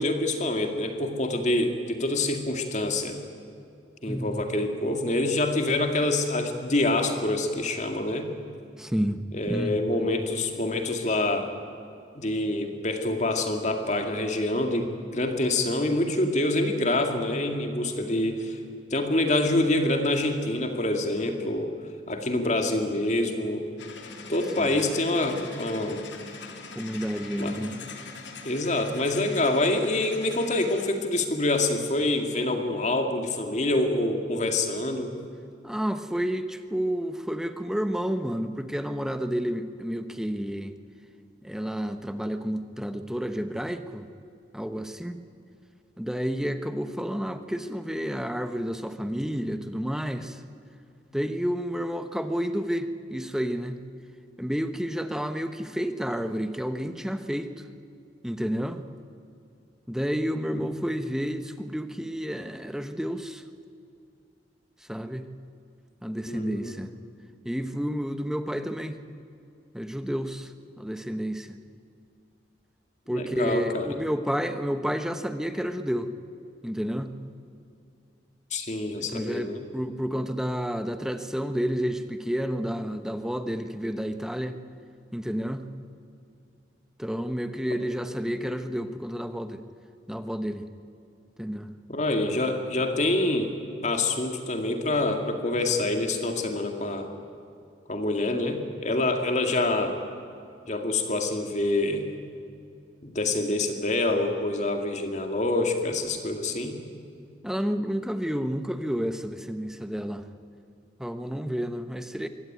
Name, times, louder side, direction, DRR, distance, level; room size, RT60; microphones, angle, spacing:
voice 1, 0.0-3.2 4.0-8.3 9.3-11.5 12.2-18.6 18.9-21.7 22.1-23.7 24.3-26.0 27.4-27.6 28.4-35.1 60.5-60.8 66.3-66.8 73.1-74.0 78.5-79.7 91.9-93.5 93.8-97.1 97.9-100.0 100.7-102.1 103.0-106.8, left 2 dB, 40° left, 5 dB, 2.3 m, -26 dB
voice 2, 4.1-4.4 8.8-9.2 9.5-9.8 24.6-24.7 26.7-27.7 35.6-40.7 41.4-44.0 44.5-45.2 46.0-50.4 51.1-53.8 54.4-57.5 58.2-58.8 59.9-63.4 64.9-65.3 66.0-66.9 67.4-69.0 69.7-70.5 70.8-71.6 73.1-76.1 76.6-77.2 79.1-84.6 85.1-85.7 87.0-89.6 90.1-90.7 91.4-91.7 107.4-110.2 111.0-112.3, equal, 5° right, 9 dB, 0.9 m, -30 dB
sound 1, 23.8-30.9, left 4 dB, 85° left, 2.6 m, -42 dB
23.5 x 16.5 x 9.2 m, 2.5 s
head